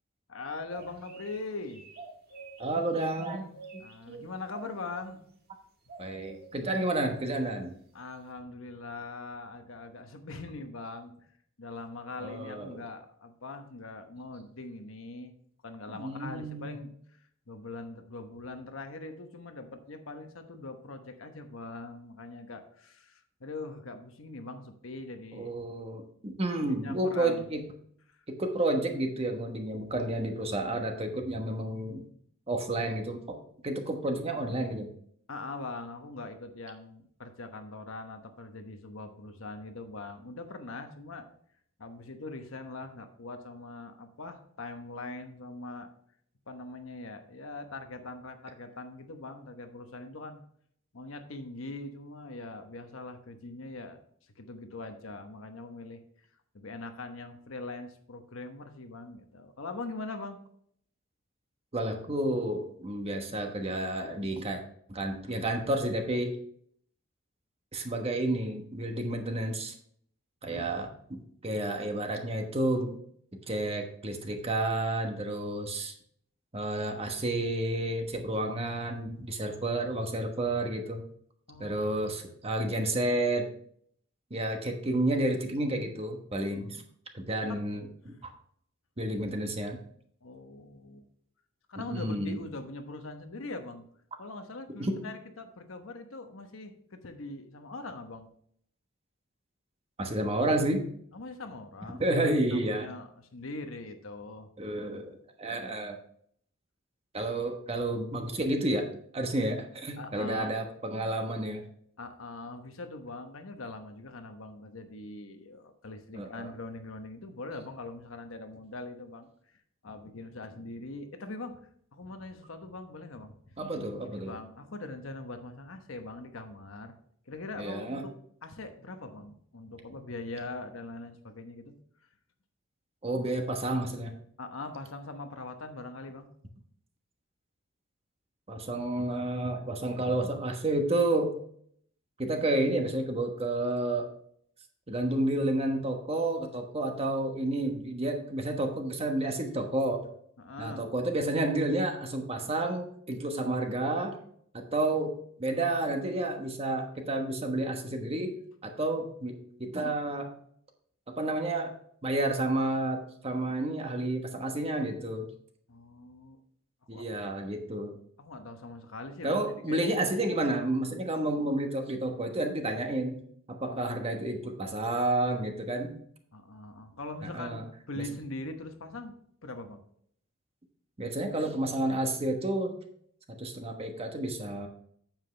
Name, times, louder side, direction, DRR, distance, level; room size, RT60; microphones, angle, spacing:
voice 1, 0.3-1.9 3.8-5.2 7.9-11.1 11.6-15.3 15.6-16.9 17.5-25.7 26.6-27.5 28.1-28.2 35.3-41.3 41.8-45.9 46.5-50.4 50.9-54.0 54.4-56.0 56.5-60.4 70.5-70.7 81.5-82.1 86.5-86.8 87.5-87.6 88.1-88.2 90.2-91.0 91.7-93.8 94.2-98.3 101.1-104.8 110.0-110.5 112.0-119.3 119.8-121.6 121.9-123.3 124.0-126.9 127.3-128.1 128.4-131.7 134.4-136.3 150.4-150.8 165.7-166.4 166.9-167.2 168.2-169.8 173.7-174.0 176.3-179.2 179.4-179.8, left 2 dB, 80° left, 6 dB, 1.1 m, -42 dB
sound 1, 0.7-1.4 1.7-2.6 2.9-3.9 4.5-5.0 5.9-6.4, right 4 dB, 50° right, 1.7 m, -46 dB
voice 2, 2.6-3.5 4.1-4.2 6.0-7.7 12.2-12.8 16.0-16.7 25.3-27.6 28.3-32.0 32.5-33.4 33.6-34.9 61.7-64.6 64.9-66.4 67.7-69.7 70.4-72.9 73.3-75.9 76.5-81.0 81.6-83.5 84.3-86.8 87.1-88.3 89.0-89.8 91.8-92.4 94.8-95.0 100.0-100.9 102.0-102.9 104.6-106.0 107.1-111.6 116.1-116.5 123.6-124.3 127.6-128.1 133.0-134.1 138.5-141.4 142.2-144.1 144.9-150.0 150.6-154.2 154.5-160.3 161.1-161.7 162.0-165.3 166.9-167.9 169.2-173.2 173.5-176.0 177.3-177.6 181.0-182.8 183.3-184.7, right 1 dB, 30° right, 4 dB, 1.2 m, -30 dB
9.0 x 7.5 x 3.3 m, 0.64 s
head